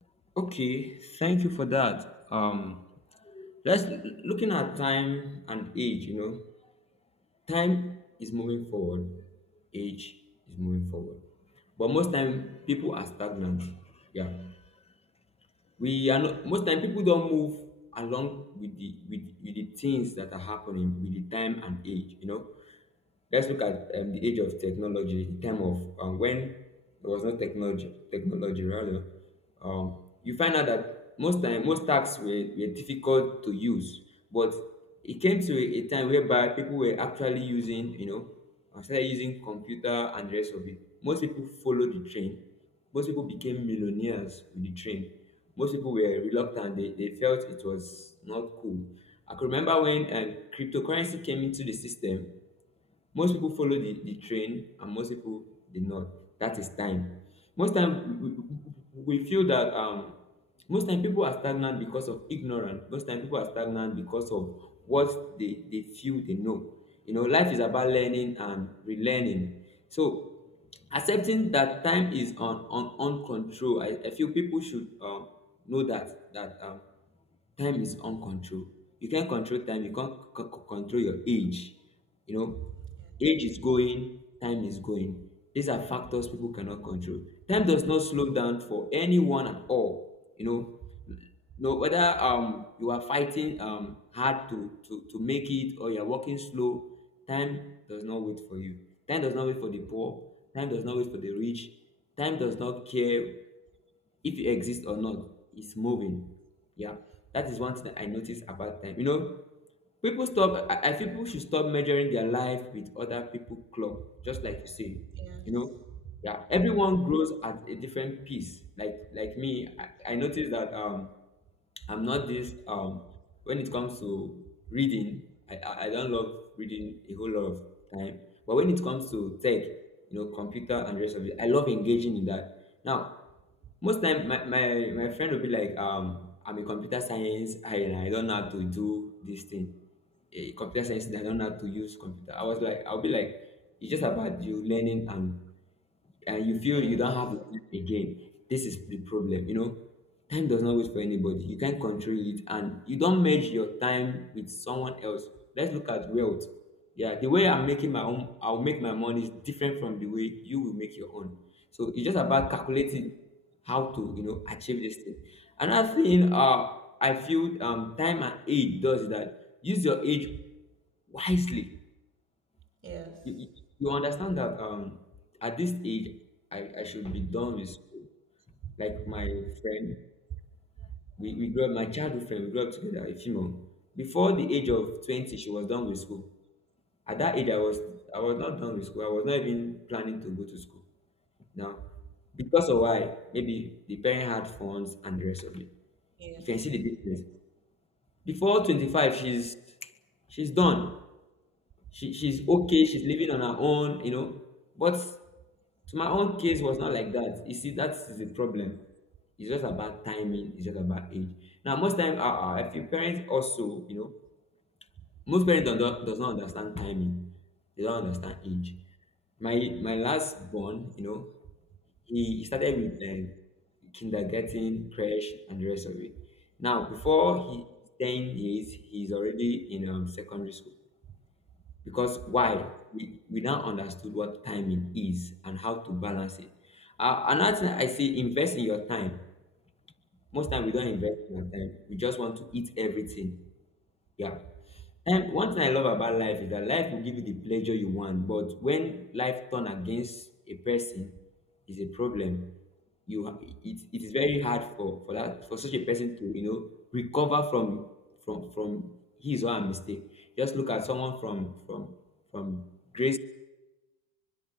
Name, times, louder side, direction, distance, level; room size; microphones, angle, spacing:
voice 1, 0.4-2.8 3.2-6.4 7.5-9.2 9.7-10.1 10.5-11.2 11.8-13.8 14.1-14.5 15.8-17.6 17.9-22.8 23.3-26.6 27.0-29.1 29.6-30.0 30.2-30.9 31.2-34.0 34.3-34.6 35.0-38.3 38.7-40.8 41.0-42.4 42.9-45.1 45.6-48.9 49.3-52.3 53.1-55.4 55.7-56.1 56.4-57.1 57.6-60.1 60.7-64.5 64.9-66.7 67.1-69.5 69.9-70.3 70.9-75.3 75.7-76.8 77.6-78.7 79.0-81.7 82.3-82.6 83.2-85.2 85.5-90.1 90.4-90.7 91.1-91.3 91.6-96.8 97.3-98.8 99.1-100.2 100.5-101.7 102.2-103.4 104.2-106.3 106.8-107.0 107.3-109.4 110.0-115.0 115.5-115.8 116.2-121.1 121.9-123.0 123.5-124.4 124.7-125.2 125.5-127.6 127.9-128.2 128.5-129.8 130.1-132.5 132.8-133.2 133.8-136.2 136.4-139.7 140.3-143.4 143.8-145.4 146.2-148.2 148.5-149.8 150.3-155.3 155.6-156.5 157.0-161.4 161.8-163.1 163.7-169.4 169.6-170.4 171.1-171.7 173.2-173.5 173.8-175.0 175.4-176.2 176.5-178.1 178.8-180.0 181.2-183.6 184.0-186.3 187.1-190.6 191.5-191.8 192.3-195.7 196.5-197.2 198.3-199.5 199.8-199.9 200.3-201.0 201.9-204.4 204.8-205.1 205.9-208.8 209.4-211.3 211.6-214.1 215.3-217.3 217.8-218.8 219.4-221.3 222.1-223.3 223.9-226.1 226.6-227.7 228.0-230.6 231.9-236.5 236.8-239.2 240.3-243.4 244.2-244.4 245.1-251.1 251.7-252.5 253.1-257.9 258.3-258.9 259.2-261.9 262.3-262.7 262.9-263.2, left 3 dB, 10° left, 1.5 m, -30 dB
voice 2, 82.5-83.1 114.3-114.6 114.8-115.5 146.7-147.1 161.3-161.4 172.8-173.3 177.2-177.5 178.6-178.7 179.0-179.5 180.8-181.0 196.2-196.5 205.9-206.0, right 8 dB, 25° right, 6.9 m, -40 dB
25.0 x 22.5 x 8.0 m
supercardioid pair, 110°, 50 cm